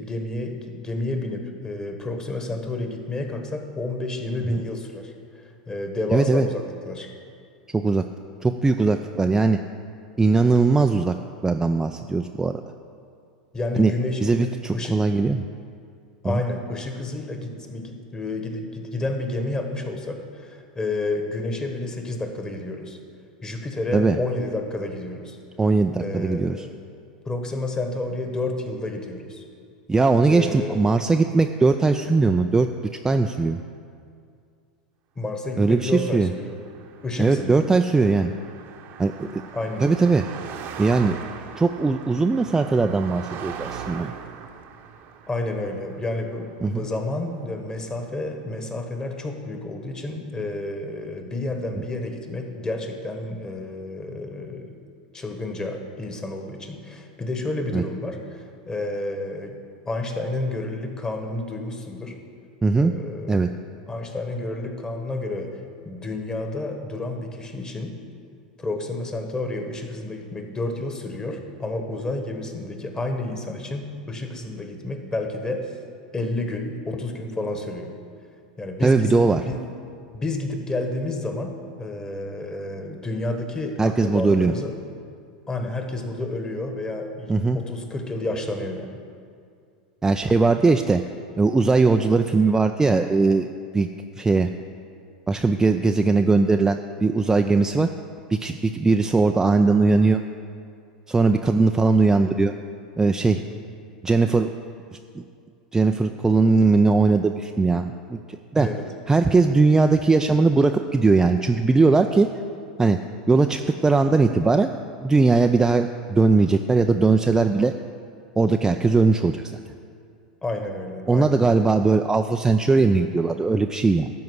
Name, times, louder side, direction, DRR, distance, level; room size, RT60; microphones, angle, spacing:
voice 1, 0.0-7.1 13.5-15.0 16.2-23.0 23.4-25.4 26.0-26.8 27.2-29.4 30.3-30.8 35.2-36.6 37.0-37.7 39.5-40.0 45.3-54.8 55.1-59.6 59.8-62.1 62.7-63.5 63.9-67.9 68.6-75.7 76.1-77.9 78.6-79.6 80.1-84.7 85.5-89.0 103.5-103.6 108.5-108.8 120.4-121.7, left 2 dB, 15° left, 4 dB, 1.4 m, -30 dB
voice 2, 6.1-6.5 7.7-8.0 8.4-9.6 10.2-11.1 11.4-12.6 13.8-13.9 14.2-15.4 16.2-16.4 23.9-24.2 25.6-26.6 29.9-32.7 33.0-33.6 35.6-36.3 37.2-38.3 39.0-39.4 39.8-40.2 40.8-41.2 41.6-44.1 46.6-46.8 57.7-57.8 62.6-62.9 63.3-63.5 78.8-79.4 83.8-84.5 87.3-87.6 90.0-91.0 91.4-93.5 93.7-93.9 94.2-94.5 95.3-97.9 98.3-100.2 101.1-102.5 103.0-103.4 104.0-104.5 105.1-105.2 105.7-108.7 109.1-112.3 112.8-113.0 113.3-114.7 115.0-117.7 118.4-119.6 121.1-124.1, right 3 dB, 10° right, 5 dB, 0.4 m, -19 dB
Car passing by, 36.0-47.5, right 7 dB, 50° right, 0.9 m, -40 dB
12.5 x 4.8 x 8.0 m, 2.3 s
hypercardioid pair, 95°, 4 cm